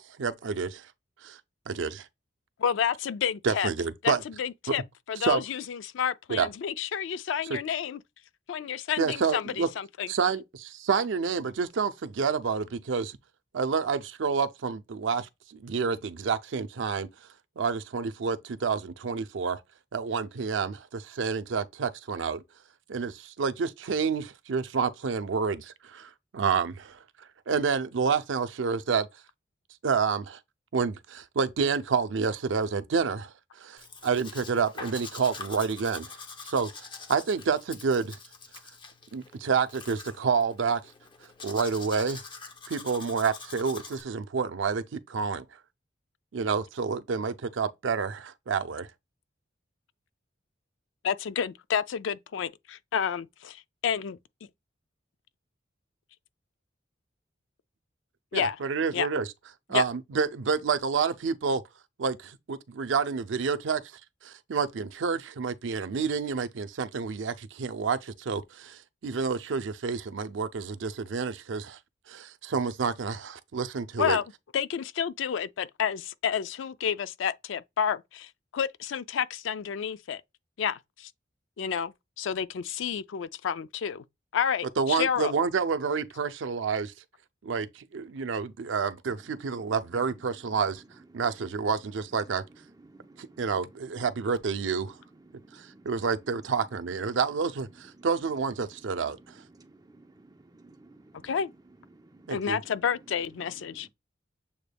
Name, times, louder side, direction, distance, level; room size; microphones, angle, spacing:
voice 1, 0.2-0.9 1.2-1.4 1.7-2.1 3.4-4.2 5.2-5.4 6.3-6.5 9.0-9.7 10.1-13.2 13.5-17.1 17.6-19.6 19.9-22.4 22.9-27.0 27.5-29.1 29.8-30.4 30.7-33.3 33.6-36.1 36.5-38.2 39.1-40.8 41.4-42.2 42.7-45.4 46.3-48.9 58.3-59.3 59.7-61.6 62.0-63.8 64.2-71.8 72.1-74.2 84.8-86.9 87.4-90.8 91.1-92.4 93.2-94.9 95.6-99.2 102.3-102.6, right 5 dB, 80° right, 0.5 m, -29 dB
voice 2, 2.6-3.7 4.0-4.8 5.1-8.0 8.5-10.1 51.0-53.2 53.8-54.2 58.3-58.6 58.9-59.1 59.7-59.8 74.0-74.2 74.5-80.2 80.6-81.1 81.6-84.0 84.3-85.3 101.2-101.5 102.3-103.9, left 7 dB, 85° left, 0.4 m, -30 dB
Domestic sounds home sounds, 33.8-44.0, left 4 dB, 25° left, 0.6 m, -45 dB
voice 3, 89.1-91.6 92.2-96.8 97.1-97.2 97.8-98.1 98.6-101.4 101.9-102.8 103.4-103.9, right 2 dB, 20° right, 0.6 m, -56 dB
7.1 x 3.4 x 2.2 m
head